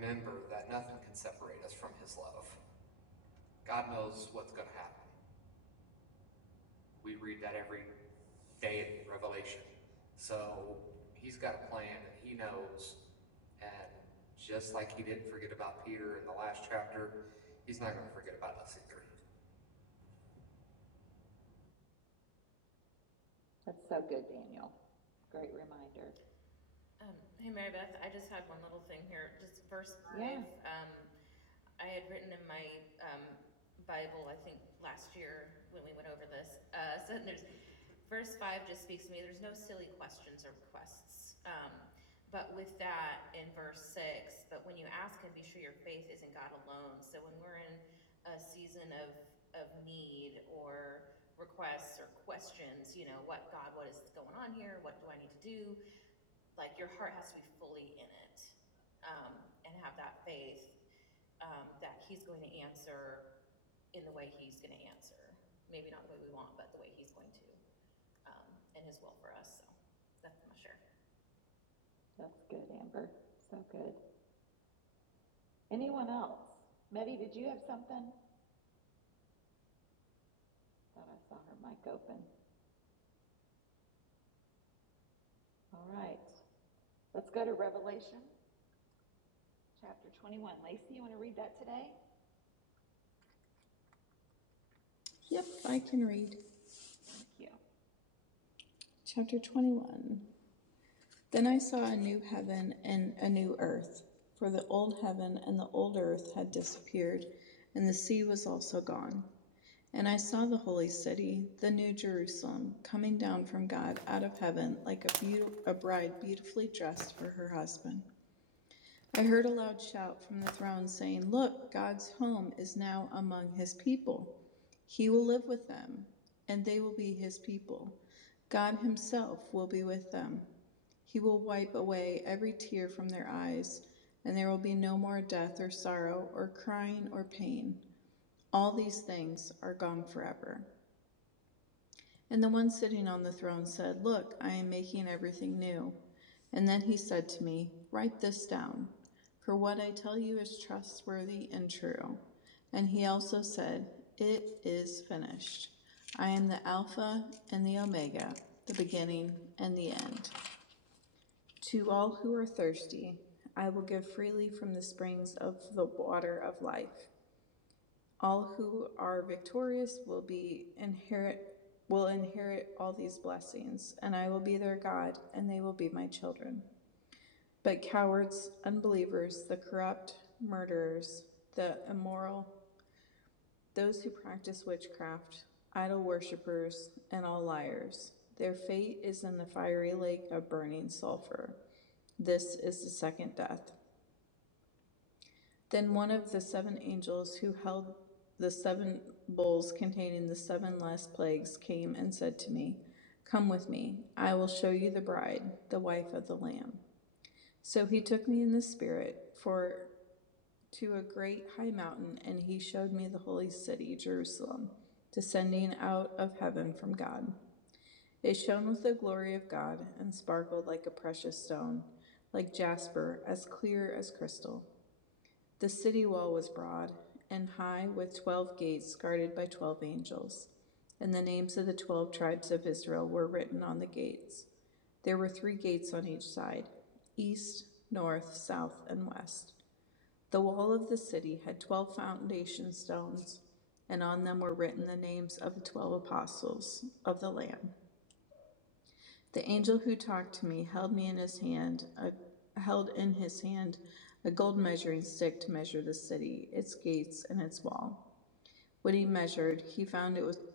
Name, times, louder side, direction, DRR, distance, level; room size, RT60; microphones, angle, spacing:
voice 1, 0.0-5.2 5.6-5.9 6.2-13.1 13.5-19.2 20.0-21.7, right 2 dB, 25° right, 0 dB, 3.1 m, -46 dB
voice 2, 23.7-24.7 25.3-26.1 30.1-30.5 72.2-73.1 73.5-73.9 75.7-76.4 76.9-78.1 81.0-82.3 85.7-86.4 87.1-88.3 89.8-91.9 97.1-97.6, right 6 dB, 55° right, 9 dB, 1.7 m, -44 dB
voice 3, 27.0-33.4 33.8-49.2 49.5-51.0 51.4-56.1 56.5-58.5 59.0-61.1 61.4-63.2 63.9-65.4 65.7-67.6 68.2-69.8 70.2-70.8, equal, 20° left, 2 dB, 1.9 m, -50 dB
voice 4, 95.2-96.3 96.7-97.2 99.1-100.2 101.3-103.9 104.4-109.2 109.6-118.0 118.7-124.3 124.9-126.1 126.5-130.4 131.1-133.8 134.2-137.8 138.5-140.6 142.3-145.9 146.2-148.9 149.4-152.2 152.5-153.9 154.2-158.4 158.7-160.6 161.6-163.2 163.6-166.9 168.2-171.4 171.9-176.6 177.6-181.2 181.6-182.4 183.8-185.4 185.7-188.1 188.4-191.5 192.2-193.6 195.7-197.9 198.4-199.0 199.3-206.7 207.4-209.8 210.7-214.7 215.1-217.3 217.8-221.8 222.3-224.6 225.6-227.0 227.3-230.5 231.0-234.4 235.0-236.6 237.2-237.6 237.9-239.4 240.3-243.4 243.9-247.6 248.3-248.5 249.0-252.2 252.6-258.0 258.8-260.4, left 5 dB, 50° left, 11 dB, 1.1 m, -36 dB
sound 1, 113.8-116.3 117.0-117.3 119.0-119.5 120.4-120.8 121.3-121.4, right 9 dB, 70° right, 1.7 m, -45 dB
28.0 x 17.0 x 8.4 m, 1.1 s
omnidirectional pair, 2.0 m